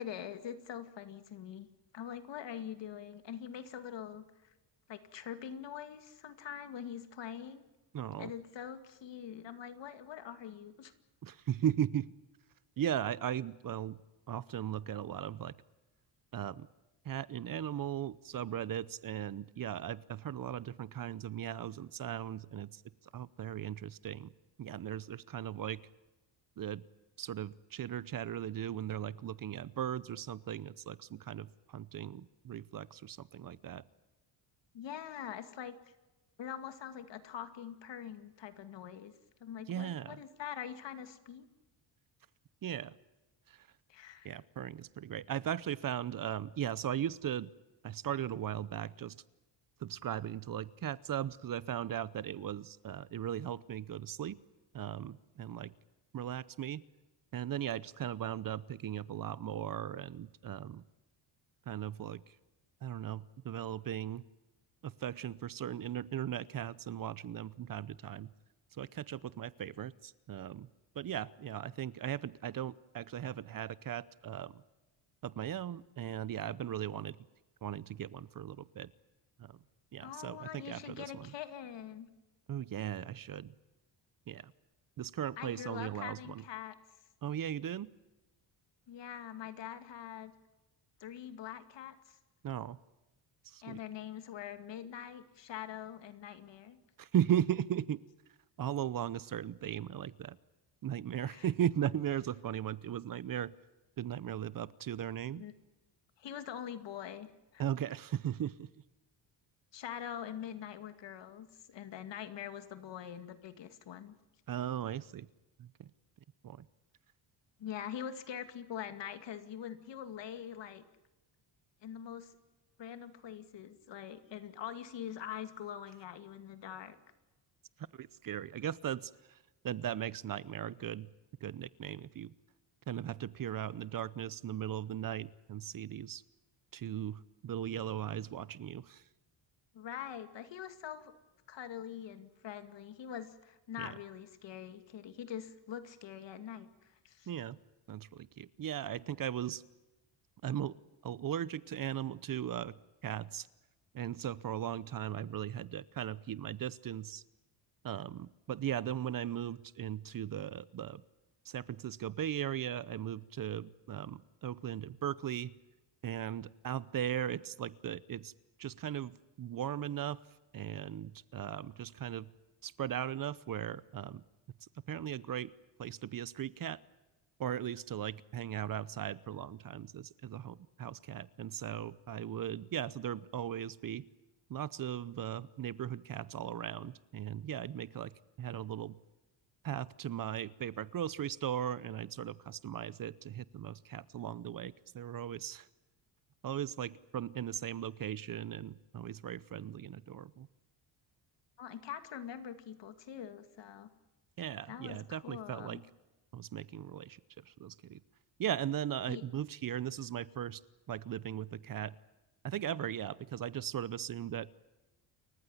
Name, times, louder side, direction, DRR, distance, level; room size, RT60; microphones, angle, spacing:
voice 1, 0.0-1.7 1.9-4.5 4.9-7.6 8.2-10.9 34.7-35.8 36.4-39.1 39.4-41.5 43.9-44.3 80.0-82.1 85.4-86.8 88.9-90.3 91.0-92.2 93.6-96.8 101.2-101.5 105.4-105.5 106.2-107.6 109.7-114.1 117.6-120.8 121.8-122.3 122.8-127.0 139.7-141.1 141.5-147.3 201.6-203.9 204.7-205.8 209.1-209.2, left 9 dB, 65° left, 10 dB, 2.4 m, -44 dB
voice 2, 7.9-8.3 11.2-12.1 12.8-14.0 14.3-15.5 16.3-16.7 17.0-22.8 23.1-24.3 24.6-25.8 26.6-26.8 27.2-33.8 39.7-40.2 42.6-43.0 43.5-43.7 44.2-47.5 47.8-49.2 49.8-54.4 54.7-55.7 56.1-56.8 57.3-60.8 61.7-62.4 62.8-64.2 64.8-68.3 68.8-70.7 71.0-74.6 75.2-77.2 77.6-78.9 79.4-79.6 79.9-81.3 82.5-83.5 84.3-84.5 85.0-86.4 87.2-87.9 92.4-92.8 93.4-93.8 97.0-98.0 98.6-100.4 100.8-103.5 104.0-105.4 107.6-108.7 114.5-115.3 115.6-115.9 116.4-116.7 127.9-129.4 129.6-131.1 131.4-132.3 132.9-136.2 136.7-139.0 143.8-143.9 147.3-147.6 147.9-149.6 150.4-150.8 151.0-152.8 153.0-153.5 153.9-157.2 157.8-161.0 161.4-165.6 166.0-168.3 168.6-170.2 170.5-172.3 172.6-174.2 174.6-175.5 175.8-176.8 177.4-184.1 184.5-188.1 188.4-188.9 189.6-195.7 196.4-200.5 204.4-205.8 206.3-208.0 208.4-210.6 210.9-212.0 212.4-214.7, right 10 dB, 45° right, 20 dB, 0.8 m, -38 dB
29.5 x 15.0 x 9.6 m, 1.0 s
cardioid pair, 120°, 46 cm